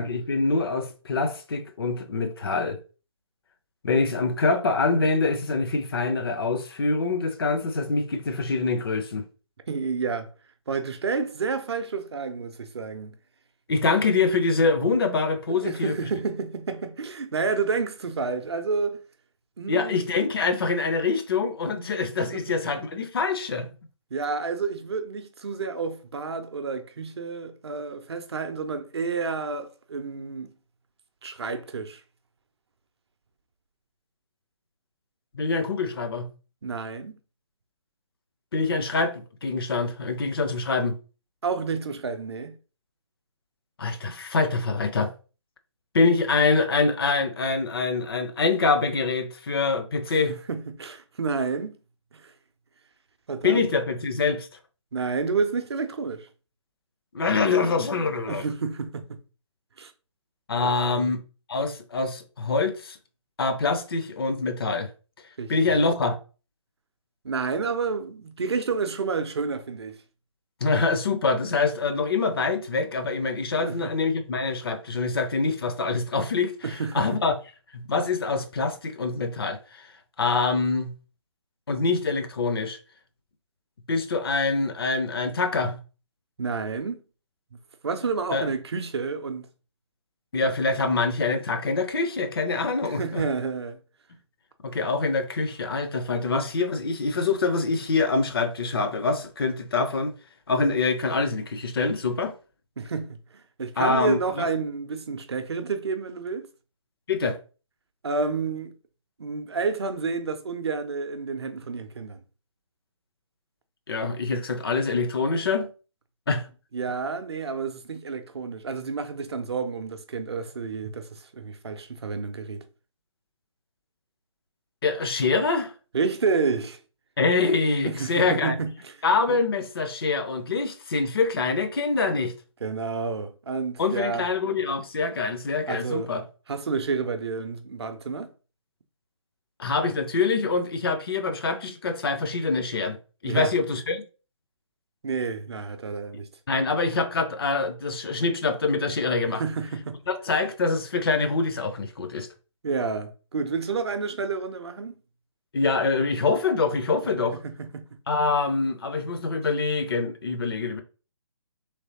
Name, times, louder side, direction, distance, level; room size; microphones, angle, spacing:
voice 1, 0.0-2.8 3.8-9.3 13.7-16.0 19.7-23.7 35.3-36.3 38.5-41.0 43.8-45.1 45.9-50.4 53.4-54.5 57.1-58.4 60.5-61.2 61.5-63.0 63.4-64.9 65.5-66.2 70.6-77.3 77.7-79.9 80.2-80.9 81.7-82.8 83.9-85.8 88.3-88.5 90.3-93.2 94.6-100.1 100.5-102.3 103.8-104.5 107.1-107.4 113.9-115.7 116.3-116.5 124.8-125.7 127.2-128.5 129.0-132.3 133.8-136.2 139.6-143.0 143.2-144.0 146.5-149.4 150.1-152.3 155.5-157.4 158.1-160.8, left 4 dB, 45° left, 0.5 m, -25 dB
voice 2, 9.7-10.3 10.7-13.1 15.5-19.0 19.6-20.1 22.3-22.6 24.1-30.5 31.2-32.0 36.6-37.2 41.4-42.6 50.1-51.8 52.1-52.3 53.3-53.7 54.9-56.3 58.3-59.2 59.8-59.9 60.6-61.1 65.4-65.8 67.2-70.0 73.5-73.9 76.6-77.2 86.4-87.0 87.8-89.5 92.8-93.8 102.8-106.5 108.0-108.7 109.2-112.2 116.7-122.6 125.9-126.8 127.8-128.9 129.3-129.4 132.6-134.3 135.7-136.1 136.5-138.3 143.2-143.5 145.0-146.3 149.3-150.0 152.6-155.0 157.4-157.8, right 4 dB, 55° right, 0.5 m, -30 dB
3.2 x 3.0 x 2.8 m
figure-of-eight pair, 140°, 16 cm